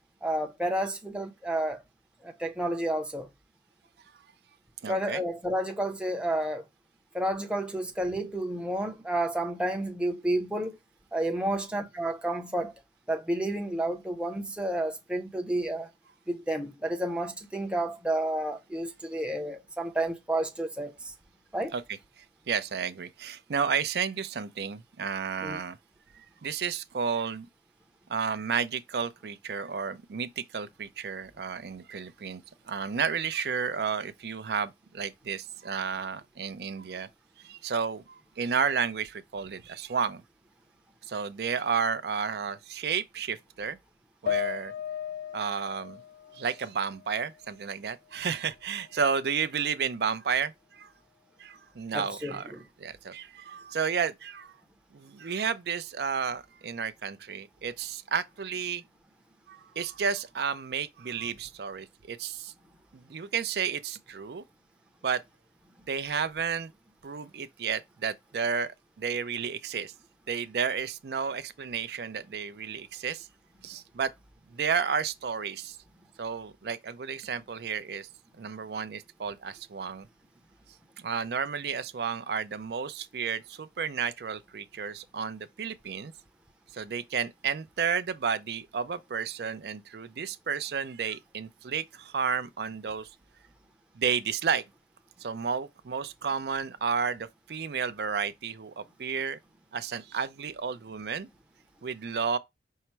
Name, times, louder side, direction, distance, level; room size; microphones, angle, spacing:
voice 1, 0.2-1.8 2.2-3.3 4.9-6.7 7.1-10.7 11.1-12.7 13.1-15.9 16.3-21.1 21.5-21.7 25.4-25.6 51.9-52.6, right 1 dB, 5° right, 0.5 m, -30 dB
voice 2, 4.8-5.2 21.7-21.8 22.2-25.8 26.1-27.5 28.1-32.4 32.7-37.1 37.4-40.2 41.1-43.8 44.2-44.7 45.3-46.0 46.3-50.9 51.4-52.5 52.8-54.5 54.9-58.8 59.5-62.5 62.9-64.4 65.0-65.2 65.9-66.7 67.0-68.7 69.0-69.9 70.3-73.3 73.6-74.1 74.5-75.8 76.2-78.1 78.4-80.1 81.0-86.1 86.7-93.1 94.0-94.6 95.2-99.4 99.7-101.3 101.8-102.4, right 6 dB, 65° right, 0.4 m, -32 dB
sound 1, 44.3-47.7 48.1-49.1, left 9 dB, 75° left, 0.4 m, -37 dB
5.5 x 2.0 x 4.4 m
head